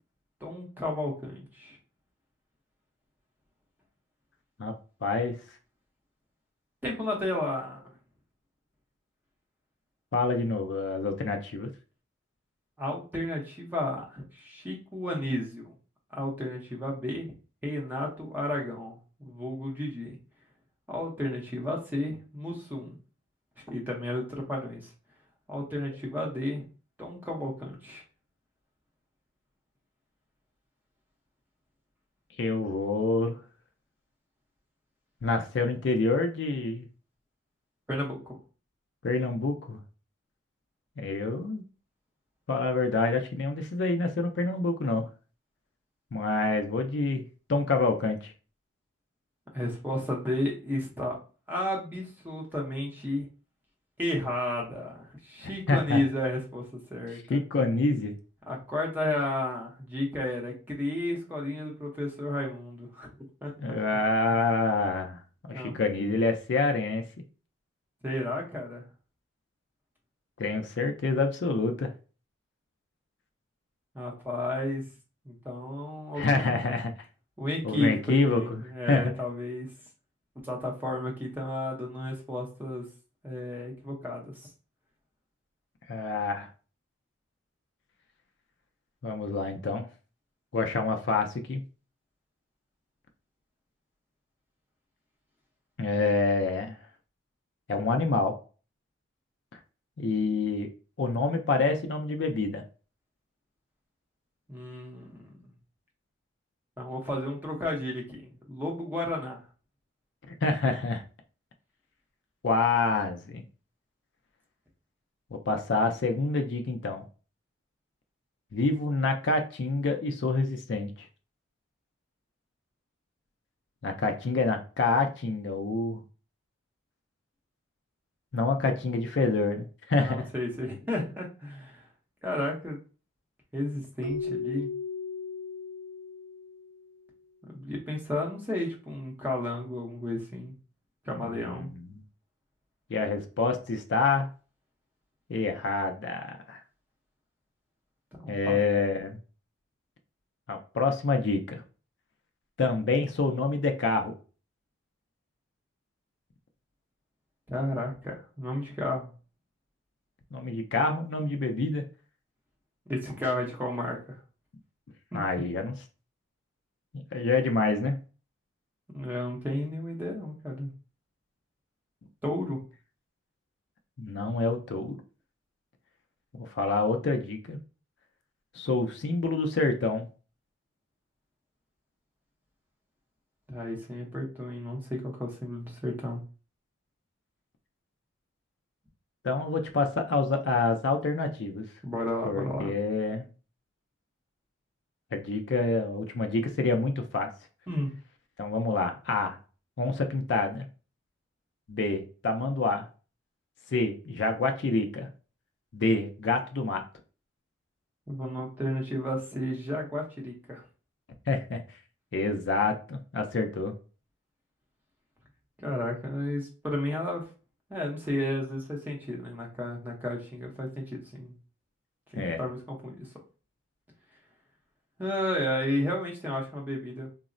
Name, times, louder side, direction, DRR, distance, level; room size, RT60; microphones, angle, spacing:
voice 1, 0.4-1.8 6.8-7.8 12.8-15.7 16.1-17.3 17.6-20.2 20.9-23.0 23.7-24.9 25.5-26.7 27.0-28.0 37.9-38.4 49.5-51.2 51.5-53.3 54.0-57.4 58.5-63.1 63.4-63.5 65.5-65.7 68.0-68.8 73.9-74.8 75.2-76.6 77.4-79.7 80.4-82.8 83.2-84.5 104.5-105.4 106.8-109.4 130.0-131.8 132.2-132.8 133.5-134.7 137.5-140.5 141.0-141.7 148.2-148.6 157.5-159.1 162.9-164.2 165.1-165.2 168.9-170.7 172.2-172.6 183.5-186.2 191.8-192.7 197.7-198.0 208.1-210.6 215.6-217.3 217.7-221.3 222.1-223.1 225.0-227.1, left 1 dB, 10° right, -1 dB, 0.6 m, -33 dB
voice 2, 5.0-5.4 10.1-11.7 32.4-33.4 35.2-36.9 39.0-39.8 41.0-41.6 42.5-45.1 46.1-47.2 47.5-48.3 55.4-56.0 57.3-58.1 63.6-65.2 65.5-67.0 70.4-71.9 76.2-76.9 77.6-78.6 78.9-79.1 85.9-86.5 89.0-89.9 90.5-91.6 95.8-96.8 97.7-98.4 99.5-99.6 100.0-100.7 101.0-102.6 110.3-111.0 112.4-113.4 115.3-117.0 118.5-121.1 123.8-126.0 128.3-130.3 141.1-141.7 142.9-144.3 145.3-146.6 148.3-149.2 150.5-151.6 152.6-154.2 160.3-161.8 165.1-165.8 166.9-168.0 174.0-175.0 176.5-177.6 178.5-180.1 189.2-191.7 192.2-193.3 195.1-197.3 198.4-199.4 199.8-200.7 201.7-202.9 203.7-205.1 205.7-206.8 211.3-211.6 212.1-213.7 222.2-222.4, left 3 dB, 55° left, 5 dB, 0.4 m, -27 dB
Keyboard (musical), 134.0-136.9, left 4 dB, 80° right, 0.9 m, -36 dB
3.8 x 2.0 x 2.5 m, 0.35 s
head